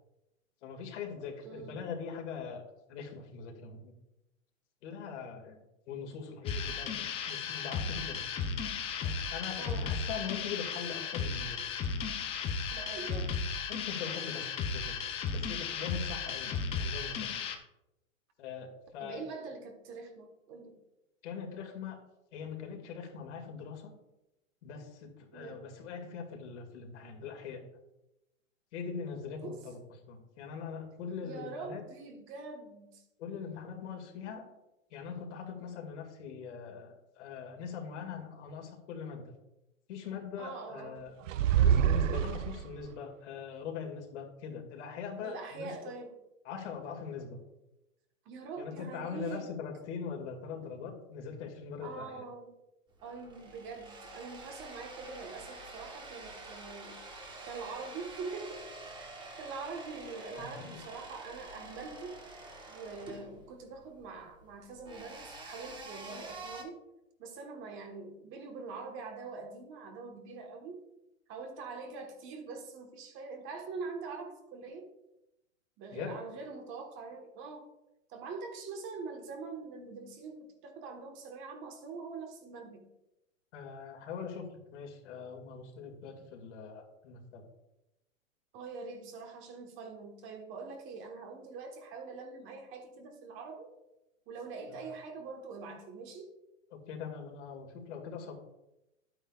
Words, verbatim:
فما فيش حاجه تتذاكر، البلاغه دي حاجه رخمه في المذاكره، لا، والنصوص والحاجات دي كلها بس ما بعرفش اذاكرها. انا حاسسها ان هي بتيجي بتحل اكتر من المذاكره. ممكن في الحفظ بس في الذاكره، بس هي بتتجاوب صح قوي. طب ايه الماده اللي كانت رخمه؟ قولي. كانت رخمه، هي ما كانتش رخمه معايا في الدراسه، بس آه، بس وقعت فيها في ال- في الامتحان، الاحياء. هي دي اللي نزلتني من اوف الطابق اصلا، يعني انا كل يا الامتحانات ربي بجد. كل الامتحانات ناقص فيها. يعني انا كنت حاطط مثلا لنفسي آه، آه، نسب معينه انقصها في كل ماده. مفيش ماده اه اه آه، نص النسبه، تنقص نص النسبه، آه، ربع النسبه كده. الاحياء بقى الاحياء نسبه طيب. عشر اضعاف النسبه. يا يعني انا ربي كنت على عامل لنفسي ايه. درجتين ولا ثلاث درجات، نزلت عشرين درجه في الاحياء. اه ايوه بجد، انا حصل معايا كده للاسف بصراحه. كانت كان العربي العربي العربي بصراحه انا اهملته، وكنت باخد مع مع كذا مدرس، حاولت والله اقنعه، بس انا ما يعني بيني وبين العربي عداوه قديمه، عداوه كبيره قوي. حاولت اعالجها كتير بس مفيش فايده. انت عارف ان انا عندي عربي في الكليه بغير بجد؟ عن غير متوقع يعني. اه طب عندكش مثلا ملزمه من المدرسين اللي كنت بتاخد عندهم ثانويه عامه؟ اصل هو هو نفس المنهج. آه، هحاول اشوف لك، ماشي. آه، هم هبص لك دلوقتي في ال- في المكتبه. اه يا ريت بصراحة عشان الفاينل. طيب بقول لك ايه، انا هقوم دلوقتي احاول الملم اي حاجة كده في العربي، ولو لقيت اي حاجة برضو ابعت لي، ماشي؟ اوكي تمام، انا وشوف لو كده صب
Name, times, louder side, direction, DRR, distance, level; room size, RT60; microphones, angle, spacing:
voice 1, 0.6-2.6 2.9-3.9 4.8-5.6 5.9-8.2 9.0-11.7 13.7-17.4 18.4-19.2 21.2-22.0 22.3-23.9 24.6-27.7 28.7-29.8 30.1-31.8 33.2-34.5 34.9-39.3 39.9-41.2 41.5-45.7 46.4-47.4 48.6-52.2 60.3-60.8 75.9-76.2 83.5-87.4 94.7-94.9 96.7-98.3, left 6 dB, 60° left, 2 dB, 2.3 m, -42 dB
voice 2, 1.4-1.7 9.6-9.9 12.7-13.4 19.0-20.7 25.3-25.6 29.4-29.6 31.2-33.0 40.4-41.0 45.2-46.1 48.2-49.5 51.8-52.5 53.0-57.0 57.5-58.6 59.0-59.1 59.4-62.2 62.7-66.8 67.2-70.8 71.3-74.9 75.8-77.7 78.1-82.9 88.5-93.7 94.3-96.3, right 4 dB, 30° right, 3 dB, 1.4 m, -44 dB
sound 1, 6.4-17.5, left 5 dB, 15° left, 0.5 m, -35 dB
sound 2, 41.3-42.9, right 9 dB, 70° right, 0.6 m, -26 dB
sound 3, 52.9-66.6, right 2 dB, 10° right, 1.1 m, -48 dB
11.0 x 9.0 x 2.4 m, 0.91 s
hypercardioid pair, 135°, 40 cm